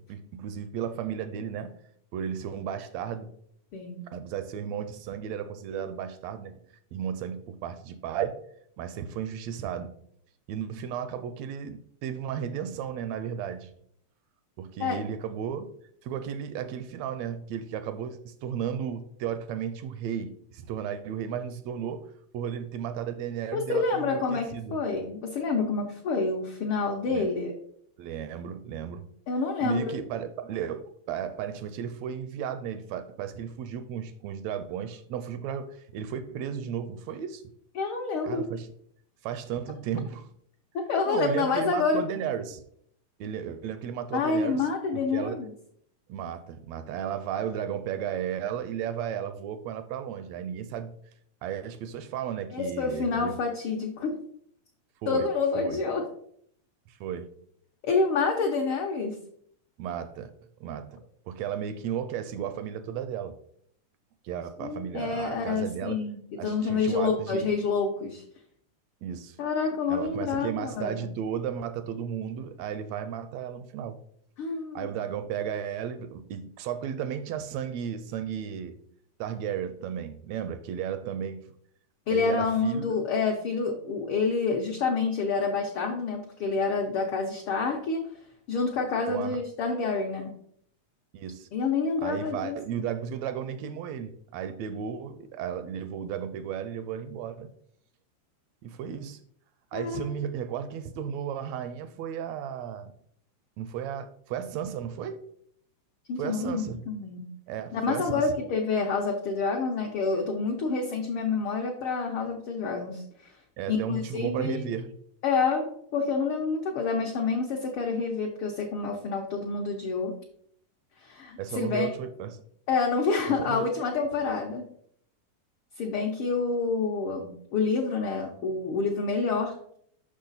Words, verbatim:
inclusive pela família dele, né? Por ele ser um bastardo. Sim. Apesar de ser um irmão de sangue, ele era considerado bastardo, né? Irmão de sangue por parte de pai, mas sempre foi injustiçado. E no final acabou que ele teve uma redenção, né? Na verdade. Porque é. ele acabou... Ficou aquele, aquele final, né? Aquele que acabou se tornando, teoricamente, o rei. Se tornaria o rei, mas não se tornou por ele ter matado a Daenerys. Você lembra como é que foi? Você lembra como é que foi o final dele? Lembro, lembro. Eu não lembro. Meio que, aparentemente, ele foi enviado, né? Ele, parece que ele fugiu com os, com os dragões. Não, fugiu com os dragões. Ele foi preso de novo. Foi isso? Eu não lembro. Cara, faz, faz tanto tempo. Eu não lembro, não, mas agora... Ele matou a Daenerys. Ele, eu lembro que ele matou ah, a Daenerys. Ah, ele mata a Daenerys? Mata, mata. Aí ela vai, o dragão pega ela e leva ela, voa com ela pra longe. Aí ninguém sabe. Aí as pessoas falam, né, que... Esse foi o final ele... fatídico. Foi, todo mundo odiou. Foi. Ele mata a Daenerys? Mata, mata. Porque ela meio que enlouquece, igual a família toda dela. Que é a, a família, é, a casa assim, dela. Então são reis loucos, os reis loucos. Isso. Caraca, eu não ela começa a queimar a cidade toda, mata todo mundo, aí ele vai e mata ela no final. Aí o dragão pega ela, e, só que ele também tinha sangue, sangue Targaryen também, lembra? Que ele era também... Ele, ele era, era um filho... do... É, filho... Ele, justamente, ele era bastardo, né? Porque ele era da casa Stark, junto com a casa com a... dos Targaryen, né? Isso. E eu nem lembrava Aí vai, disso. E o dragão, o dragão nem queimou ele. Aí ele pegou, ele levou, o dragão pegou ela e levou ela embora. E foi isso. Aí, se eu não me recordo, quem se tornou a rainha foi a... Não foi a... Foi a Sansa, não foi? Gente, foi a Sansa. É, Ainda mais agora Sansa. Que teve House of the Dragons, né? Que eu, eu tô muito recente minha memória pra House of the Dragons. É, até um motivo bom pra rever. É, porque eu não lembro muita coisa. Mas também não sei se eu quero rever, porque eu sei como é o final que todo mundo odiou. Essa não bem... foi a última É, não vi a última temporada. Se bem que o, o livro, né? O, o livro melhor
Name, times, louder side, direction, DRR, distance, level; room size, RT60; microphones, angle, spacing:
voice 1, 0.1-1.8 2.1-3.3 4.1-6.6 6.9-8.4 8.8-9.9 10.5-13.7 14.6-15.7 16.0-22.1 22.3-24.8 27.0-27.3 28.0-29.1 29.6-37.4 38.2-38.7 39.2-40.3 41.1-42.6 43.2-45.4 46.1-50.9 51.4-53.3 55.0-55.3 55.5-55.8 56.9-57.3 59.8-60.3 60.6-63.4 64.2-66.0 66.4-67.5 69.0-69.4 69.9-74.0 74.7-78.8 79.2-81.5 82.1-82.9 89.1-89.4 91.1-91.5 92.0-97.5 98.6-99.2 99.7-102.9 103.6-105.2 106.2-106.8 107.5-108.2 113.6-115.0 121.4-122.4 123.3-123.7, right 8 dB, 80° right, 11 dB, 1.6 m, -34 dB
voice 2, 3.7-4.1 14.8-15.0 23.5-27.5 29.3-29.9 37.7-38.5 40.7-42.0 44.1-45.5 52.5-54.2 55.1-56.0 57.8-59.2 64.6-68.2 69.4-71.1 74.4-74.9 82.1-88.0 88.5-90.3 91.5-92.8 99.7-100.1 106.1-107.2 107.7-113.3 113.7-114.7 115.2-120.1 121.0-121.9 122.7-124.6 125.8-129.8, left 4 dB, 75° left, 1 dB, 1.2 m, -28 dB
6.5 x 6.1 x 4.0 m, 0.66 s
omnidirectional pair, 3.5 m